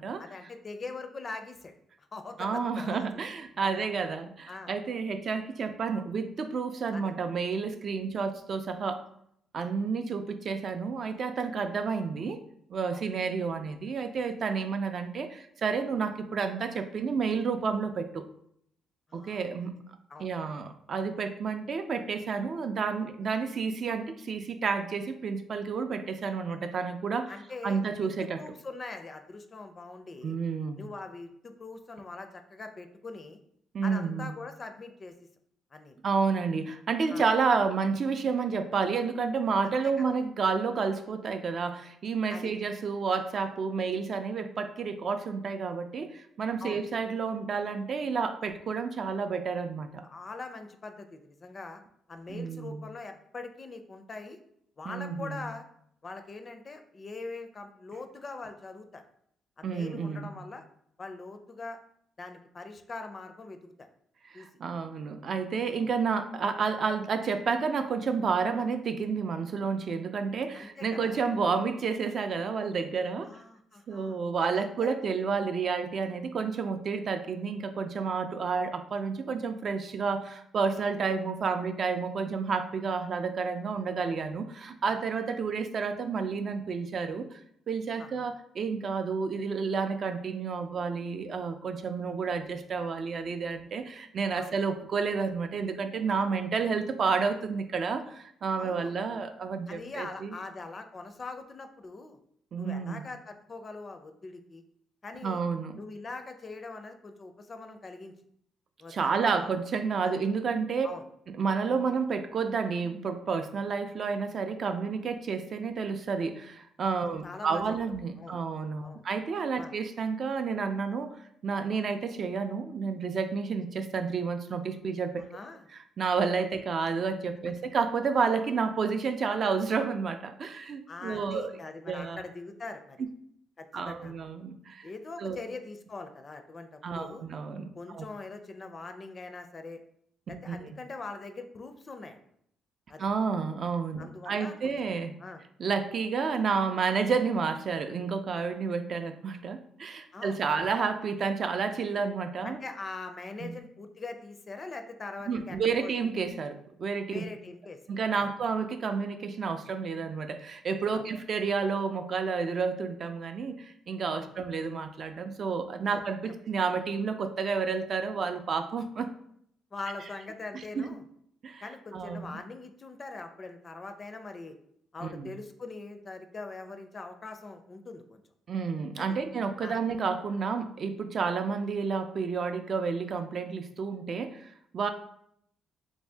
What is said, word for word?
అదంటే దిగే వరకు లాగేసాడు ఆ! అవతల. అదే గదా! ఆ! అయితే హెచ్ఆర్‌కి చెప్పాను. విత్ ప్రూఫ్స్ అదే. అన్నమాట. మెయిల్ స్క్రీన్ షాట్స్‌తో సహా అన్నీ చూపిచ్చేసాను. అయితే అతనికర్థమైంది ఆహ్, సినారియో అనేది. అయితే తనేమన్నదంటే, "సరే నువ్వు నాకిప్పుడంతా చెప్పింది మెయిల్ రూపంలో పెట్టు." ఆ! ఓకే. హ్మ్. అది. అవును. యాహ్! అది పెట్టమంటే పెట్టేసాను. దాన్ని దాన్ని సీసీ అంటే సీసీ ట్యాగ్ చేసి ప్రిన్సిపల్‌కి గూడా పెట్టేసాననమాట. తనకు కూడా అంటే అంతా విత్ చూసేటట్టు. ప్రూఫ్స్ ఉన్నాయి. అది అదృష్టం బావుండి, హ్మ్. నువ్వు ఆ విత్ ప్రూఫ్స్ నువ్వు అలా చక్కగా పెట్టుకుని, అదంతా హ్మ్. కూడా సబ్మిట్ చేసేసావు అన్నీను. అవునండి. అంటే ఇది ఆ! చాలా మంచి విషయం అని జెప్పాలి. ఎందుకంటే అంతే మాటలు కదా! మనకి గాల్లో కలిసిపోతాయి కదా! ఈ అది. మెసేజెస్, వాట్సాప్, మెయిల్స్ అనేవి ఎప్పటికి రికార్డ్స్ ఉంటాయి గాబట్టి, మనం అవును. సేఫ్ సైడ్‌లో ఉండాలంటే ఇలా పెట్టుకోవడం చాలా బెటర్ అనమాట. చాలా మంచి పద్ధతి ఇది నిజంగా. ఆ మెయిల్స్ హ్మ్. రూపంలో ఎప్పటికీ నీకుంటాయి. వాళ్ళకి హుహు. కూడా వాళ్ళకేంటంటే ఏవేం కం లోతుగా వాళ్ళు చదువుతారు. ఆ హ్మ్. మెయిల్ హ్మ్. ఉండడం వల్ల వాళ్ళు లోతుగా దానికి పరిష్కార మార్గం వెతుకుతారు చూసి. అవును. అయితే ఇంక నా అ అల్ అల్ అది చెప్పాక నాకు కొంచెం భారం అనేది దిగింది మనసులోంచి. ఎందుకంటే అంతే నేను కదా! కొంచెం వామిట్ చేసేసా గదా! వాళ్ళ దగ్గర. సో, ఆహాహా! వాళ్ళకి కూడా తెలవాలి రియాలిటీ అనేది. కొంచెం ఒత్తిడి తగ్గింది. ఇంకా కొంచెం అటు ఆహ్, అప్పటినుంచి కొంచెం ఫ్రెష్‌గా పర్సనల్ టైము, ఫ్యామిలీ టైము కొంచెం హ్యాపీగా, ఆహ్లాదకరంగా ఉండగలిగాను. ఆ తర్వాత రెండు డేస్ తర్వాత మళ్ళీ నన్ను పిలిచారు. ఆ! పిలిచాక "ఏం కాదు. ఇది ఇలానే కంటిన్యూ అవ్వాలి. ఆహ్, కొంచెం నువ్వు గూడా అడ్జస్ట్ అవ్వాలి." అది ఇది అంటే అవును. నేనసలు ఒప్పుకోలేదనమాట. ఎందుకంటే నా మెంటల్ హెల్త్ పాడవుతుందిక్కడ ఆమె అవును. వల్ల అని అది అలా చెప్పేసి అది అలా కొనసాగుతున్నప్పుడు హ్మ్. నువ్వెలాగా తట్టుకోగలవు ఆ ఒత్తిడికి? కానీ అవును. నువ్వు ఇలాగ చేయడం అనేది కొంచెం ఉపశమనం కలిగించింది. నువ్వు చాలా. చక్కగా కొంచెం గాదు. అది. ఎందుకంటే అవును. మనలో మనం పెట్టుకోద్దండి. ఇప్పుడు పర్సనల్ లైఫ్‌లో అయినా సరే కమ్యూనికేట్ చేస్తేనే తెలుస్తది. ఆహ్, చాలా బా చెప్పావు. కావాలని అవును. అవునవును. అవును. అయితే అలా ఆ! చేసినంక నేనన్నాను, నా నేనైతే చేయను. నేను రిజగ్నేషన్ ఇచ్చేస్తాను మూడు మంత్స్ నోటీస్ పీరియడ్ ఆహా! పెట్టేసి. నా వల్ల అది. అయితే కాదు అని చెప్పేసి. కాకపోతే వాళ్ళకి నా పొజిషన్ చాలా అవసరం అన్నమాట. ఆ! సో అది. అది మరి యాహ్! అక్కడ దిగుతారు మరి. ఖచ్చితంగాను. అవునవును. ఏదో సో ఒక చర్య తీసుకోవాలి కదా! అటువంటప్పుడు అవునవును. కొంచెం అవును. ఏదో చిన్న వార్నింగ్ అయినా సరే, లేతే హ్మ్. ఎందుకంటే వాళ్ళ దగ్గర ప్రూఫ్స్ ఉన్నాయి అక్కడ. అది. ఆ! అవును. అందువల్ల అయితే కొంచెం ఆ! లక్కీగా నా మేనేజర్‌ని మార్చారు. ఇంకొక ఆవిడని పెట్టారనమాట. ఆ! అసలు చాలా అది. హ్యాపీ. తను చాలా చిల్ అనమాట. అంటే ఆ హ్మ్. మేనేజర్‌ని పూర్తిగా తీసేసారా? లేతే తర్వాత హ్మ్. ఇంకెక్కడ వేరే పొజిషన్ టీమ్‌కేసారు. వేరే వేరే టీమ్‌కేసారు. టీమ్‌కేసారు. ఇంకా అది. నాకు ఆమెకి కమ్యూనికేషన్ అవసరం లేదనమాట. ఎప్పుడో ఆ! కెఫ్టేరియాలో మొఖాలు ఎదురవుతుంటాం గానీ, ఇంకా అవును. అవసరం లేదు మాట్లాడడం. సో, అది. నాకనిపించింది ఆమె టీమ్‌లో కొత్తగా ఎవరెళ్తారో వాళ్ళు పాపం వాళ్ళ సంగతి అంతేను. కానీ కొంచెం చిన్న అవును. వార్నింగ్ ఇచ్చుంటారు. అప్పుడైన తర్వాతైనా మరి ఆవిడ హ్మ్. తెలుసుకొని సరిగ్గా వ్యవహరించే అవకాశం ఉంటుంది కొంచెం. హ్మ్. అది. అంటే ఆ! నేనొక్కదాన్నే కాకుండా ఇప్పుడు చాలామంది ఇలా పీరియాడిక్‌గా వెళ్లి కంప్లెయింట్‌లు ఇస్తూ ఉంటే, వా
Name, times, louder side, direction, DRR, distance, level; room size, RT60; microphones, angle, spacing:
voice 1, 0.2-1.7 2.1-3.0 3.6-3.8 4.5-4.8 6.9-7.1 9.6-9.7 12.9-13.1 19.1-19.5 20.1-20.3 27.3-30.4 30.8-33.4 33.8-35.3 35.7-36.0 37.1-37.3 39.6-40.0 42.3-42.5 46.6-46.8 50.0-51.8 52.1-54.4 54.8-55.6 56.0-59.0 59.6-60.6 61.0-61.8 62.2-63.9 64.3-64.5 70.5-71.2 73.3-75.0 84.9-85.0 88.0-88.1 94.3-94.5 98.6-99.0 99.7-102.2 102.6-104.6 105.0-105.4 105.8-108.1 108.8-109.5 110.0-110.2 110.8-111.1 117.2-117.6 118.2-118.4 118.8-119.1 119.6-119.7 125.3-125.7 130.9-133.0 133.6-134.2 134.8-137.3 137.7-139.8 140.3-142.2 142.9-143.1 144.0-144.7 145.2-145.4 150.1-150.4 152.4-155.9 157.1-157.8 158.2-158.3 160.9-161.0 164.1-164.3 165.9-166.0 166.3-166.4 169.7-171.0 171.6-174.5 174.9-178.2 179.0-179.2 179.6-179.8 184.8-184.9, left 3 dB, 35° left, 7 dB, 0.4 m, -42 dB
voice 2, 2.4-9.0 9.5-12.4 12.7-18.2 19.1-19.7 20.2-27.3 27.6-28.4 30.2-30.8 33.7-34.3 36.0-50.0 52.3-52.8 54.9-55.4 59.6-60.3 64.3-73.3 73.9-87.4 87.7-100.4 102.5-103.0 105.2-105.8 108.9-110.9 111.3-121.1 121.4-125.2 126.0-131.5 131.9-132.2 133.0-133.1 133.7-134.9 135.2-135.4 136.8-137.6 137.9-138.0 140.3-140.7 143.0-145.1 145.6-152.6 153.4-153.6 155.3-157.2 157.9-169.1 170.8-170.9 171.4-171.6 171.9-172.4 175.0-175.3 178.5-184.9, right 5 dB, 50° right, 8 dB, 0.3 m, -30 dB
3.2 x 2.6 x 3.3 m, 0.71 s
cardioid pair, 95°, 0 cm